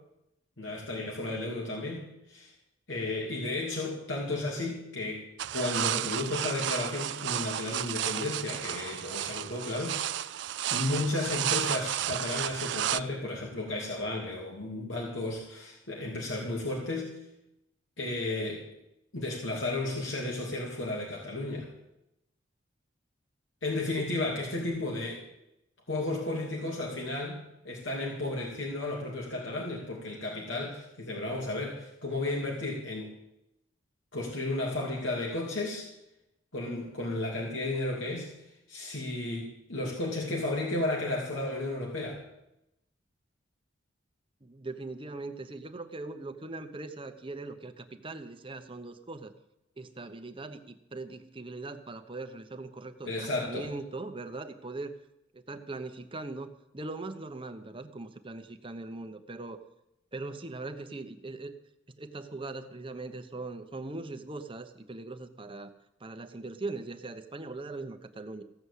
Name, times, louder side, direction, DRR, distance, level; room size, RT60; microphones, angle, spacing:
voice 1, 0.6-2.5 2.9-10.4 10.7-17.2 18.0-18.7 19.1-21.7 23.6-25.2 25.9-33.2 34.1-35.9 36.5-38.3 38.7-42.2 53.0-53.7, left 2 dB, 85° left, -2 dB, 2.5 m, -33 dB
sound 1, 5.4-13.0, right 11 dB, 65° right, 0.4 m, -32 dB
voice 2, 44.4-49.3 49.8-54.9 55.3-59.6 60.1-61.5 61.9-65.7 66.0-68.4, right 2 dB, 30° right, 8 dB, 0.9 m, -40 dB
15.5 x 7.1 x 8.2 m, 0.87 s
head